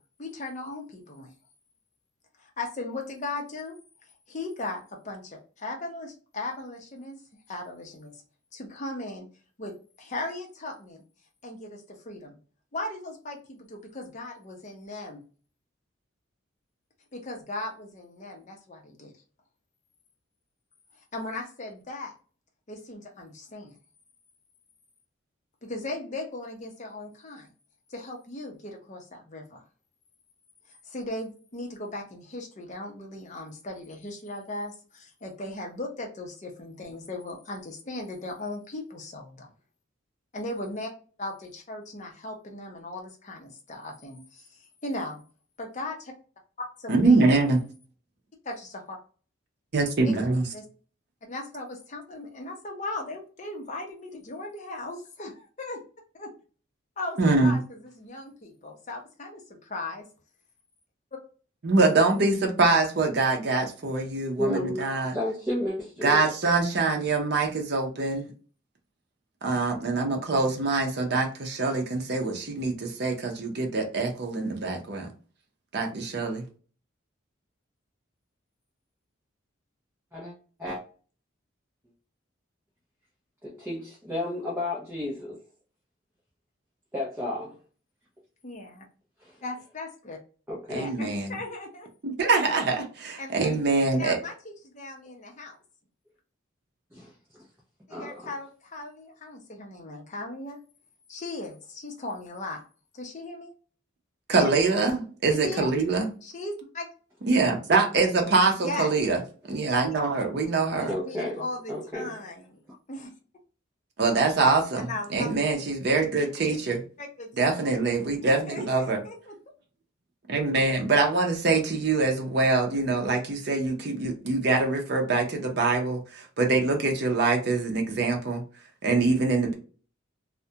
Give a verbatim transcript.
we turn our own people in. I said, what did God do? He got a bunch of abolition, abolitionists, abolitionists to come in with Harriet Tubman and get us to freedom. Why did those white people do it? Because God was in them. Because God was in them. That's why they did it. And when I said that, they seemed to understand. Because they, they're going against their own kind to help you get across that river. See, they need to go back in history. They don't really um, study the history, I guess. If they had looked at those different things, they will understand that their own people sold them. And they were mad about the church not helping them and all this kind of stuff. And, you know, but God touched the hearts of men. He touches the heart. Yes, he does. And that's what I was telling them. And I said, wow, they, they invited me to join the house. I was surprised because this is young people. So I was kind of surprised. Well, don't be surprised what God got for you, woman of God. God's sunshine, your mic is open. Um, and I'm going to close mine so Doctor Shirley can say what she needs to say because you get that echo in the background. Doctor Shirley. To teach them about Jesus. That's all. Yeah. That's that's good. Okay. Amen. Amen. Now, my teacher's down in the house. Her, Kalia, I don't say her name right. Kalia? She is. She's taught me a lot. Does she hear me? Kalila? Is it Kalila? She's my Yeah, that is Apostle yes. Kalia. Yeah, I know her. We know her. Okay. All the okay. time. Well, that's awesome. Amen. She's a very good teacher. Definitely. We definitely love her. Amen. But I want to say to you as well, you know, like you say, you keep you you got to refer back to the Bible, but they look at your life as an example. And even in the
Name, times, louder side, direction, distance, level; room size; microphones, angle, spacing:
voice 1, 0.2-1.3 2.4-3.8 4.3-7.2 7.5-8.2 8.5-9.3 9.6-11.0 11.4-12.4 12.7-15.2 17.1-19.1 21.1-22.1 22.7-23.7 25.6-27.5 27.9-29.6 30.7-39.5 40.3-40.9 41.2-45.2 45.6-46.1 46.6-47.3 48.4-48.7 50.0-50.2 50.5-50.6 51.3-55.8 56.1-56.3 57.0-60.1 88.4-88.8 89.4-90.2 90.7-91.9 93.2-93.3 94.0-95.6 97.9-100.6 101.1-102.6 102.9-103.5 104.3-104.5 105.3-105.7 106.2-106.9 108.6-108.9 110.8-112.6 112.9-113.1 114.9-115.3 116.2-116.6 117.0-117.4 118.2-119.3, left 2 dB, 35° left, 0.6 m, -37 dB
voice 2, 46.9-47.6 49.7-50.4 57.2-57.6 61.6-65.2 66.0-68.3 69.4-75.1 75.7-76.4 90.7-91.3 92.0-94.2 104.3-106.1 107.3-109.2 109.5-110.9 114.0-116.8 117.4-119.0 120.3-128.4 128.8-129.5, right 3 dB, 55° right, 0.6 m, -24 dB
voice 3, 64.4-66.2 80.1-80.3 80.6-80.8 83.4-85.4 86.9-87.6 89.2-89.4 90.5-90.9 96.9-97.4 97.9-98.3 110.8-112.2, left 1 dB, 10° right, 0.5 m, -32 dB
2.3 x 2.1 x 2.7 m
head